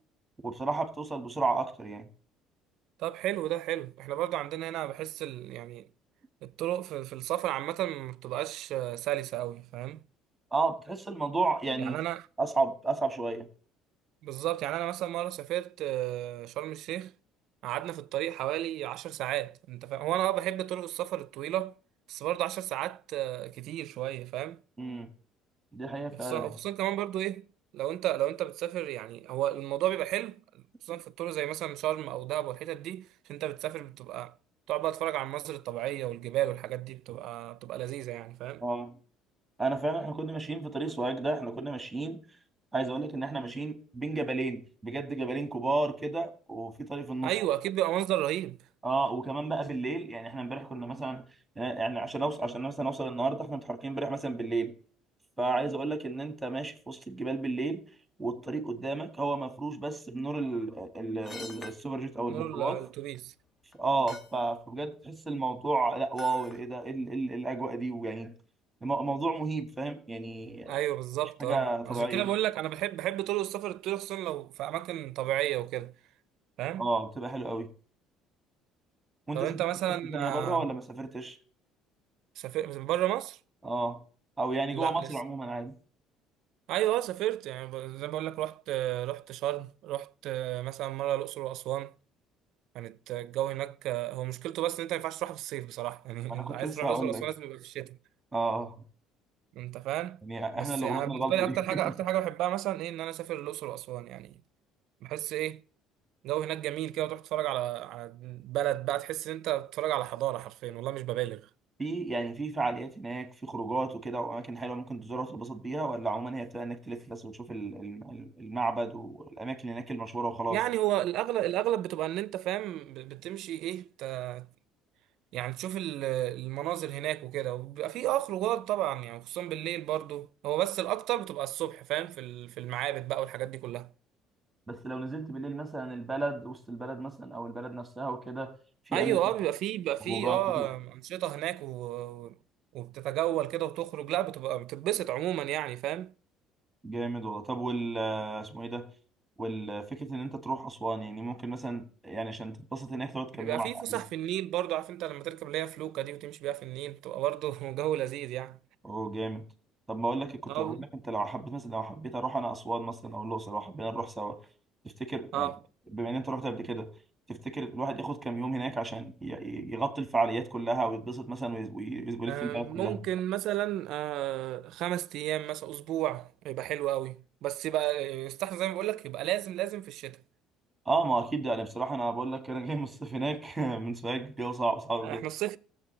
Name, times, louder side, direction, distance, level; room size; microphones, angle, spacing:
voice 1, 0.4-2.1 10.5-12.0 12.4-13.5 24.8-25.1 25.7-26.5 38.6-38.9 39.6-42.2 42.7-47.3 48.8-51.2 51.5-54.7 55.4-57.8 58.2-62.8 63.8-68.3 68.8-70.8 71.4-72.3 76.8-77.7 79.3-79.6 79.9-81.4 83.6-84.0 84.4-85.7 96.3-97.2 98.3-98.7 100.2-101.9 111.8-120.6 134.7-138.6 138.9-139.2 140.0-140.7 146.8-148.9 149.4-154.0 158.8-159.4 159.9-164.4 165.0-165.5 165.9-166.9 167.3-173.0 180.8-185.2, right 3 dB, 10° right, 1.6 m, -33 dB
voice 2, 3.0-5.9 6.4-10.0 11.8-12.3 14.2-17.1 17.6-21.7 22.1-24.6 26.1-27.5 27.7-30.4 30.8-34.3 34.7-38.6 47.2-48.6 62.3-63.3 70.7-75.9 76.6-76.9 79.3-80.7 82.4-83.4 84.7-85.1 86.7-91.9 92.7-98.0 99.6-100.2 100.6-104.4 105.0-105.6 106.2-111.5 120.5-124.5 125.3-133.9 138.9-142.4 142.7-146.1 153.3-158.6 160.5-160.9 165.3-165.6 172.3-180.2 185.0-185.6, right 14 dB, 65° right, 0.5 m, -32 dB
sound 1, 61.2-61.8 63.1-63.2 63.7-63.8 64.1-64.3 66.2-66.6 67.0-67.1, left 3 dB, 25° left, 0.8 m, -45 dB
19.0 x 7.4 x 3.3 m
cardioid pair, 130°, 0 cm